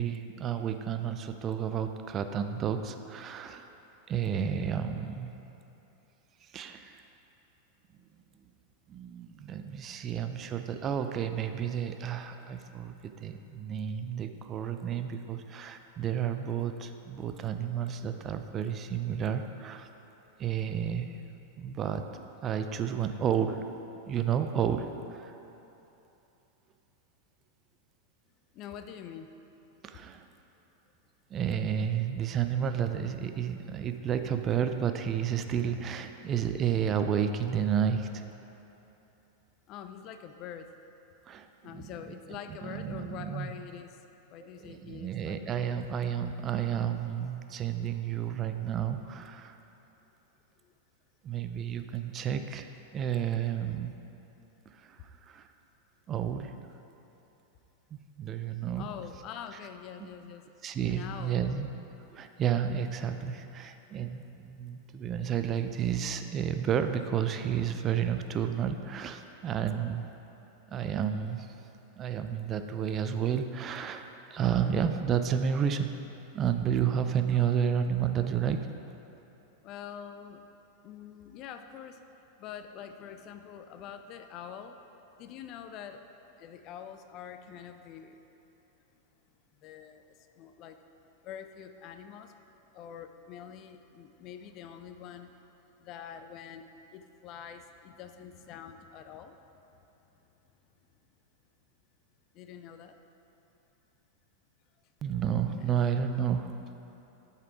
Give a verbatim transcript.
Uh, we can also talk about cats and dogs. Uh, um, let me see. I'm sure that. Oh, okay. Maybe the. Ah, I forget the name, the correct name, because there are both both animals that are very similar. Uh, but I choose one. Owl. You know, owl. No, what do you mean? Uh, this animal that is it, it like a bird, but he is still is uh, awake in the night. Oh, he's like a bird. Uh, so it's like a bird, or why, why it is? Why do you say he is? Like Uh, I am I am I am sending you right now. Maybe you can check. Um, owl. Do you know? Oh, ah, okay, yes, yes, yes. See, Now, yes, yeah, exactly. And to be honest, I like this uh, bird because he is very nocturnal, and I am, I am in that way as well. Uh, yeah, that's the main reason. And do you have any other animal that you like? well, mm, yeah, of course. But like for example, about the owl, did you know that uh, the owls are kind of the the small, like very few animals, or mainly maybe the only one that when it flies, it doesn't sound at all. Did you know that? No, no, I don't know.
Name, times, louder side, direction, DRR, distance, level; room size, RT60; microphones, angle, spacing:
voice 1, 0.0-3.6 4.1-5.3 6.5-7.0 8.9-19.9 20.4-21.2 21.6-22.0 22.4-23.7 24.1-25.3 29.8-30.2 31.3-38.2 41.3-41.5 41.7-41.8 42.6-43.5 44.4-49.5 51.2-52.7 52.9-53.9 54.7-55.5 56.1-56.5 58.2-58.9 60.0-60.1 60.6-61.7 62.1-70.1 70.7-71.5 72.0-74.1 74.3-75.9 76.3-78.6 105.0-106.6, right 8 dB, 30° right, 8 dB, 0.4 m, -31 dB
voice 2, 28.5-29.3 29.8-30.0 39.7-40.7 41.6-43.9 44.3-45.8 50.6-50.7 56.7-56.8 58.8-60.4 60.9-61.5 65.1-65.2 74.6-74.7 77.3-77.5 79.6-80.4 80.8-82.0 82.4-84.8 85.2-86.0 86.4-88.2 89.6-90.0 90.4-90.8 91.2-92.4 92.7-95.3 95.8-96.7 96.9-99.4 102.3-103.0 105.6-105.8, left 8 dB, 40° left, 8 dB, 0.4 m, -45 dB
8.3 x 5.7 x 4.6 m, 3.0 s
figure-of-eight pair, 90°, 0 cm